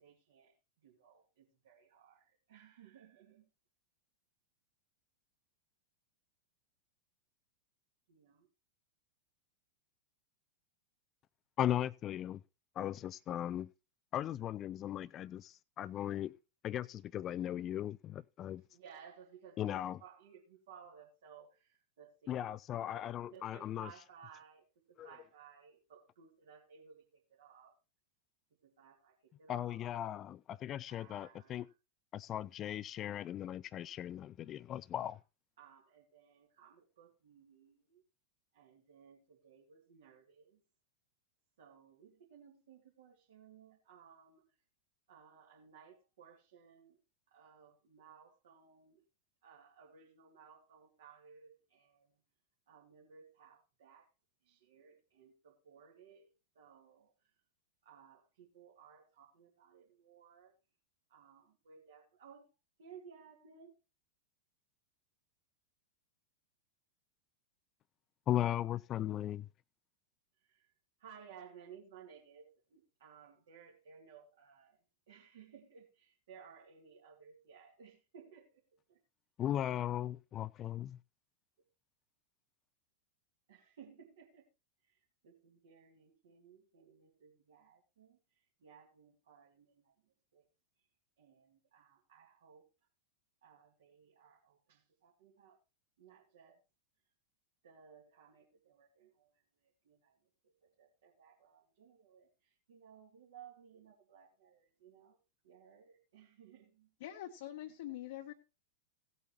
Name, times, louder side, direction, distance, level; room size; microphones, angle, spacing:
voice 1, 0.0-3.5 8.1-8.5 18.7-22.4 22.7-22.8 23.3-27.0 27.3-27.7 28.6-29.8 30.9-31.7 35.6-38.0 38.5-40.6 41.6-44.5 45.1-47.0 47.3-49.0 49.4-52.2 52.7-54.1 54.4-56.3 56.5-57.3 57.8-60.5 61.1-62.5 62.8-63.7 70.4-70.7 71.0-74.8 75.1-79.0 83.5-84.4 84.8-90.4 91.2-92.7 93.4-95.6 96.0-96.6 97.6-99.3 99.6-100.2 100.4-105.2 105.4-106.9, right 7 dB, 60° right, 2.5 m, -59 dB
voice 2, 11.6-12.4 12.8-13.7 14.1-16.3 16.6-18.6 19.6-20.0 22.3-23.9 25.0-25.1 29.5-31.7 32.1-35.2 68.3-69.5 79.4-81.0, left 11 dB, 30° left, 0.4 m, -37 dB
voice 3, 107.0-108.3, left 13 dB, 55° left, 1.1 m, -44 dB
17.5 x 8.3 x 2.9 m
figure-of-eight pair, 90°, 0 cm